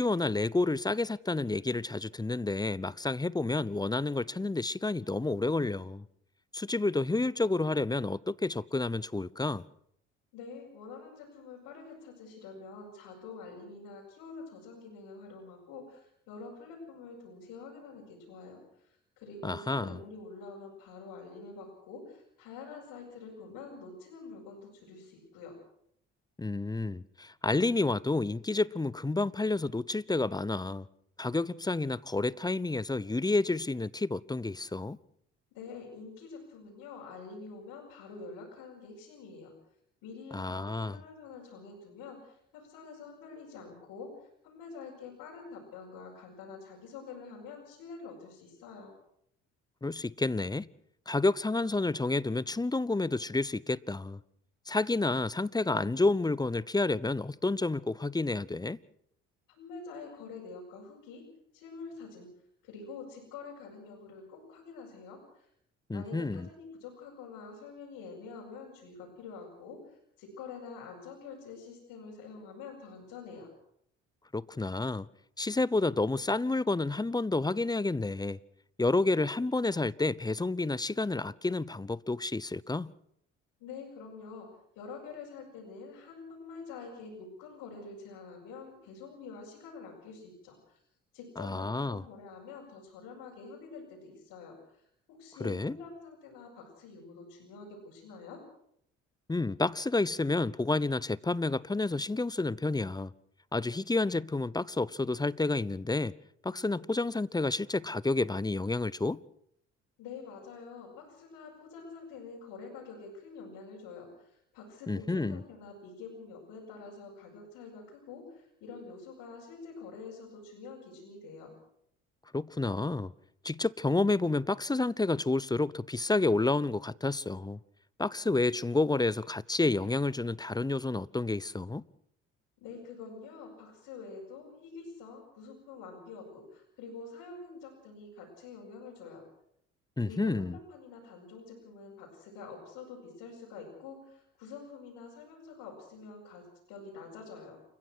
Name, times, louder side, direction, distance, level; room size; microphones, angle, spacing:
voice 1, 0.0-6.0 6.5-9.6 19.4-20.0 26.4-30.9 31.2-35.0 40.3-41.0 49.8-50.7 51.1-54.2 54.7-58.8 65.9-66.5 74.3-75.1 75.4-78.4 78.8-82.9 91.4-92.0 95.4-95.8 99.3-103.1 103.5-106.2 106.4-109.2 114.9-115.4 122.3-123.1 123.4-127.6 128.0-131.8 140.0-140.6, left 2 dB, 10° left, 0.8 m, -30 dB
voice 2, 10.3-18.9 19.2-25.5 35.5-39.5 40.0-44.1 44.4-48.9 59.5-61.2 61.5-62.3 62.6-65.5 65.9-73.5 83.6-84.5 84.8-90.8 91.1-98.4 110.0-121.5 132.6-139.2 140.1-147.6, left 4 dB, 70° left, 6.9 m, -47 dB
29.0 x 15.5 x 6.4 m
hypercardioid pair, 60°, 35 cm